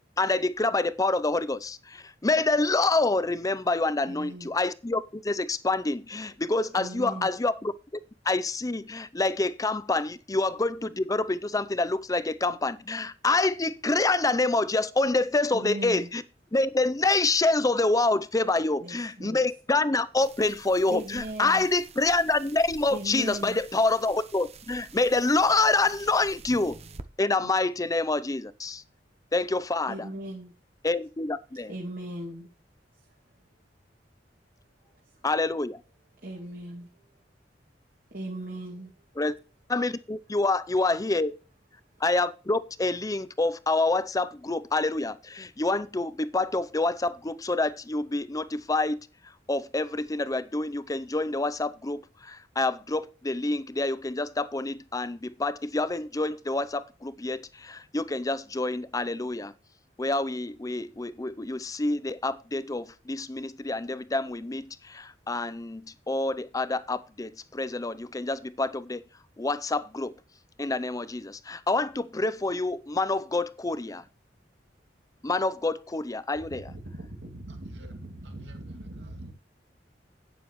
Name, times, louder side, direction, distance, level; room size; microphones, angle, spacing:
voice 1, 0.2-7.7 8.2-16.2 16.5-26.8 27.2-28.8 29.3-30.1 30.8-31.7 35.2-35.8 39.2-39.4 39.7-41.4 42.0-49.0 49.5-59.5 60.0-69.0 69.4-70.1 70.6-74.0 75.2-76.6, left 2 dB, 20° left, 0.6 m, -27 dB
voice 2, 4.0-4.5 6.7-7.3 15.5-16.1 18.8-19.4 20.9-21.6 22.9-23.6 27.4-27.5 29.9-30.5 31.7-32.5 36.2-36.9 38.1-38.9, right 1 dB, 55° right, 2.3 m, -37 dB
sound 1, 20.2-27.1, right 4 dB, 35° right, 0.7 m, -48 dB
voice 3, 76.3-79.3, right 1 dB, 75° right, 2.4 m, -41 dB
12.0 x 9.1 x 3.1 m
head